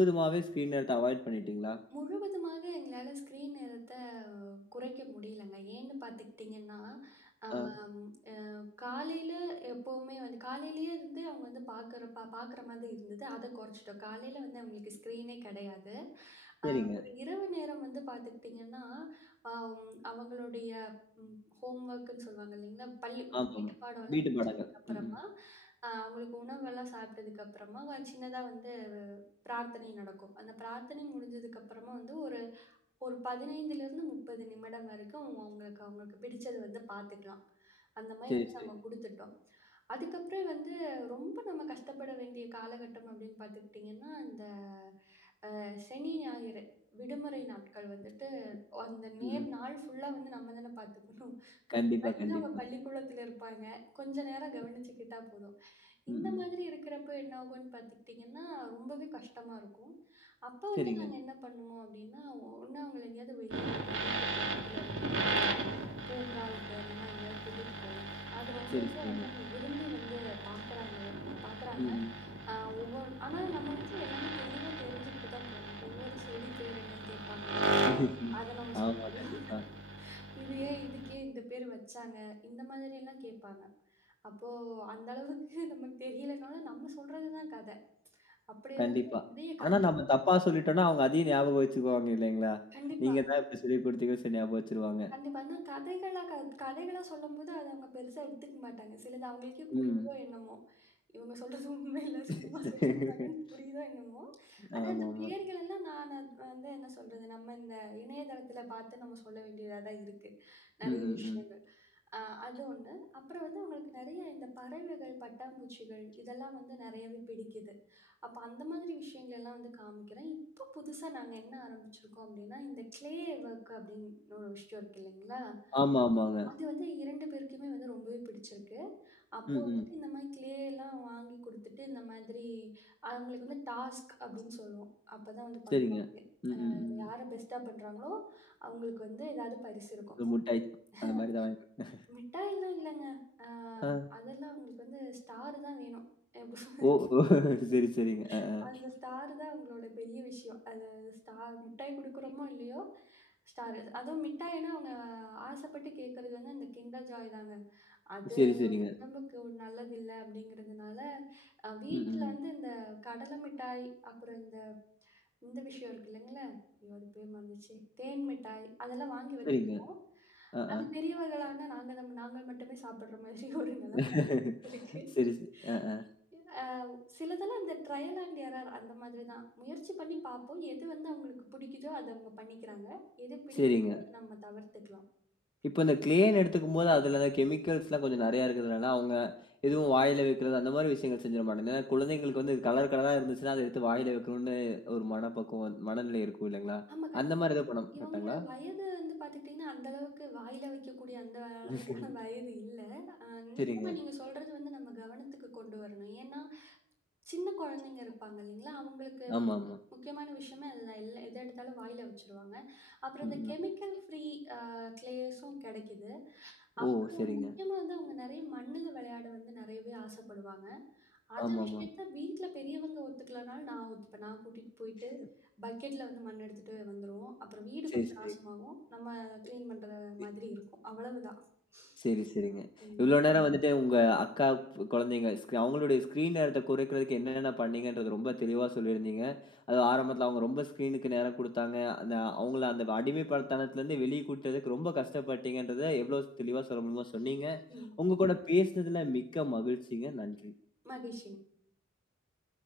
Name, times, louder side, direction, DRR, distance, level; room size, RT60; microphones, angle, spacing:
voice 1, 0.0-1.8 7.5-7.8 16.6-17.0 23.3-23.7 24.1-25.2 38.3-38.7 49.2-49.5 51.7-52.5 56.1-56.4 60.8-61.1 68.7-69.3 71.8-72.1 77.8-78.4 78.7-79.6 88.8-89.2 89.6-92.6 93.0-95.1 99.7-100.1 102.3-103.3 104.7-105.3 110.8-111.4 125.7-126.5 129.5-129.9 135.7-136.1 136.4-137.1 140.2-140.7 141.0-142.0 143.8-144.1 146.8-148.7 158.2-158.9 161.9-162.3 169.5-169.8 170.5-170.9 173.9-176.1 183.5-184.0 185.6-189.3 189.6-196.8 197.1-198.5 201.6-202.1 203.6-204.0 209.3-209.8 213.2-213.6 216.8-217.5 221.4-221.9 227.9-228.3 232.0-250.5, left 2 dB, 25° left, 8 dB, 0.6 m, -31 dB
voice 2, 1.9-20.9 21.2-23.5 23.8-24.2 24.9-37.4 37.6-46.6 46.9-50.9 51.2-68.1 68.3-71.1 71.4-77.6 78.3-79.5 80.0-83.7 84.0-87.8 88.2-88.4 88.6-89.7 92.7-93.2 95.1-110.1 110.4-125.6 126.5-136.2 136.5-140.3 140.9-141.2 142.1-146.0 146.3-146.9 148.3-164.8 165.0-169.5 169.8-174.1 174.7-175.1 175.5-175.8 176.3-185.0 196.9-197.3 197.9-206.8 207.3-209.4 209.9-231.3 231.7-232.0 232.8-233.1 247.7-247.9 250.8-251.4, equal, 15° right, 3 dB, 2.9 m, -44 dB
sound 1, 63.5-81.1, right 2 dB, 70° right, 1.9 m, -38 dB
13.0 x 6.7 x 9.9 m, 0.66 s
head